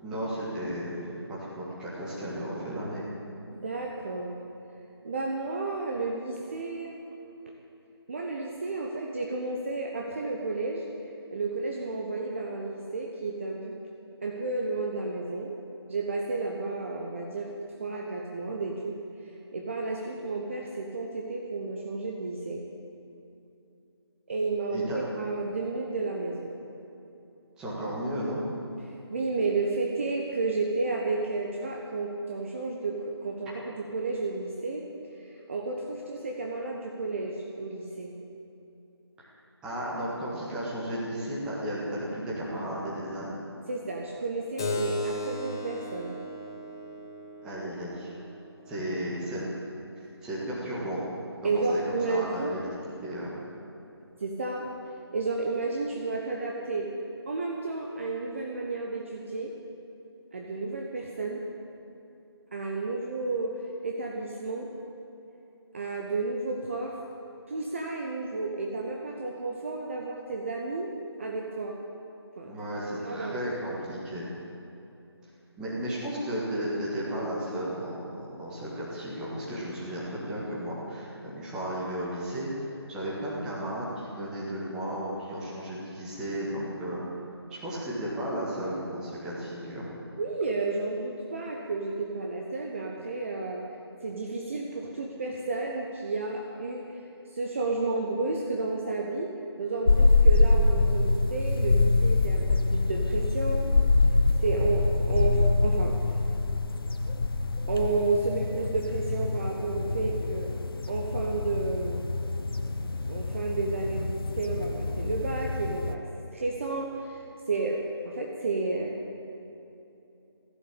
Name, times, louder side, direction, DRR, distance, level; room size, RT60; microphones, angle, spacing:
voice 1, 0.0-3.1 24.7-25.0 27.6-28.4 39.2-39.3 39.6-43.5 47.4-48.1 48.7-49.5 50.2-51.0 51.4-52.6 53.0-53.3 72.5-74.3 75.6-82.5 82.9-87.0 87.5-89.9, equal, 5° right, -7 dB, 1.8 m, -34 dB
voice 2, 3.5-4.3 5.0-7.0 8.1-10.8 11.3-13.7 14.2-15.6 15.9-17.5 17.8-18.9 19.5-22.6 24.3-26.6 28.8-34.8 35.2-38.1 43.7-46.2 51.4-52.5 54.2-54.7 55.1-56.9 57.3-59.5 60.3-61.4 62.5-63.5 63.8-64.7 65.7-67.0 67.5-70.9 71.2-71.8 72.4-72.5 72.9-73.8 90.2-93.6 94.0-97.0 97.3-99.3 99.6-103.7 104.4-105.9 107.7-110.5 110.9-112.0 113.1-116.0 116.3-117.2 117.5-118.9, right 3 dB, 30° right, 0 dB, 1.0 m, -32 dB
Keyboard (musical), 44.6-49.7, left 2 dB, 10° left, 0.5 m, -37 dB
sound 1, 99.9-116.0, left 3 dB, 55° left, 0.9 m, -25 dB
15.0 x 11.0 x 8.5 m, 2.9 s
figure-of-eight pair, 160°, 14 cm